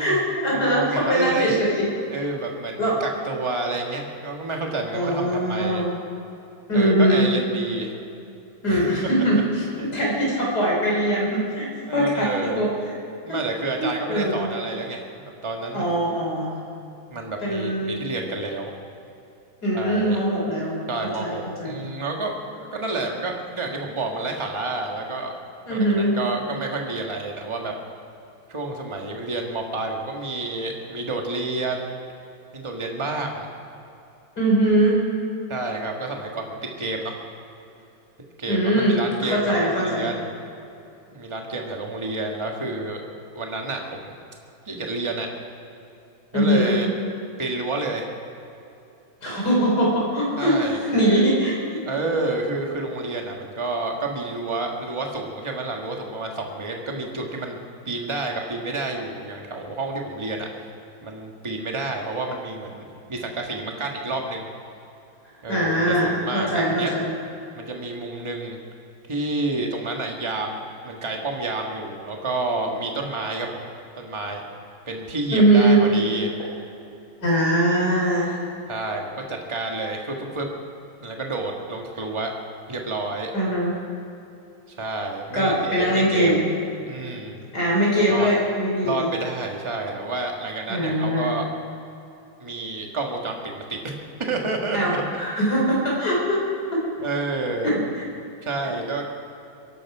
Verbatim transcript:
อะฮะ เขาก็ไปนั่งเฉย เออ แบบเหมือนๆ แล้ว กักตัว อะไรอย่างเงี้ย เราก็ไม่เข้าใจเหมือนอ๋อ กันว่าทำทำไม อืเออ ก็แอร์เย็ม นดี อืม แทนที่จะปล่อยไปเรียน เออ กักตัว ไม่ แต่คืออาจารย์ก็เออ ไม่ได้สอนอะไรแล้วไง แบบตอนนั้นอ๋อ มัน มันแบๆ เป็น บมี มีที่เรียนกันแล้ว อืใช่ ม ม. หก แล้ว ใช่ เข้าม หก ใจ อืๆ ม แล้วก็ ก็นั่นแหละ มันก็อย่างที่ผมบอกมันไร้สาระอะ แล้วก็ อือฮหลังจากนั้นึ ก็ ก็ไม่ค่อยมีอะไร แต่ว่าแบบช่วงสมัยเรียน ม.ปลาย ผมก็มี มีโดดเรียน มีโดดเรียนบ้าง อือฮึ ใช่ครับ ก็สมัยก่อนติดเกมเนาะ ติดเกม อืม แล้วมันมีร้านเกเข้มาแถวโรงเรใจ ียน ๆ มีร้านเกมแถวโรงเรียน แล้วคือวันนั้นน่ะผม ขี้เกียจเรียนอะ กอ็ือฮเลยึ ปีนรั้วเลย ใช่ คหนื ี เออ คือ คือโรงเรียนอะมันก็ ก็มีรั้ว รั้วสูง ใช่ไหมล่ะ รั้วสูงประมาณ สอง เมตร ก็มีจุดที่มันปีนได้กับปีนไม่ได้อยู่ อย่างแถวห้องที่ผมเรียนอะ มันปีนไม่ได้ เพราะว่ามันมีเหมือน มีสังกะสีมากั้นอีกรอบหนึ่ง เออ อา มันจะสูงเมข้าาก แใล้วทีเนี้ย จ ๆ มันจะมีมุมหนึ่งที่ตรงนั้นน่ะยาม เหมือนไกด์ป้อมยามอยู่ แล้วก็มีต้นไม้ครับผม ต้นไม้เป็นที่เหอยืียบอฮึ ได้พอดี อา ใช่ ผมก็จัดการเลย ฟึบ ๆ ๆ แล้วก็โดดลงจากรั้วเรียบร้อย อือฮึ ใช่ ไมก็่ติไดปนเล่นั่งเล่นเกม นเกม อืม อา มีเกมดรอด ้วย อืม ดี รอดไปได้ ใช่ แต่ว่าหลังจากนั้นเนี่ยเขาก็ อา มีกล้องวงจรปิดมาติด อ้าว เออ ใช่ ก็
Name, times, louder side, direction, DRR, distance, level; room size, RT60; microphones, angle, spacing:
voice 1, 0.0-1.9 2.8-3.0 4.9-5.9 6.7-7.3 8.6-12.7 13.3-13.4 13.8-14.5 15.7-16.6 17.4-17.9 19.6-20.8 21.2-21.8 25.7-26.2 34.4-35.0 38.5-40.1 46.3-46.8 49.2-51.8 65.5-67.1 75.3-75.9 77.2-78.4 83.3-83.7 85.3-86.4 87.5-89.1 90.7-91.3 94.7-96.4 96.7-96.8 97.6-98.0 98.6-98.7, right 1 dB, 50° left, -4 dB, 4.3 m, -21 dB
voice 2, 0.5-1.6 2.1-5.9 6.7-7.9 8.7-9.1 9.8-10.1 11.9-12.7 13.2-16.0 17.1-18.7 19.7-20.2 20.9-25.4 25.7-27.7 28.5-32.0 32.5-33.5 35.5-37.1 38.4-40.3 41.1-43.0 43.3-44.2 44.6-45.3 46.3-46.9 47.4-48.1 50.4-51.2 51.8-60.5 61.0-64.5 65.4-66.9 67.6-68.6 69.0-73.6 73.9-74.4 74.9-76.3 78.7-80.5 81.0-82.3 82.7-83.3 84.7-86.3 86.8-87.5 87.9-88.3 88.8-91.4 92.4-95.3 97.0-97.7 98.4-99.0, right 2 dB, 15° right, 1 dB, 1.5 m, -29 dB
23.5 x 11.5 x 4.8 m, 2.7 s
omnidirectional pair, 2.1 m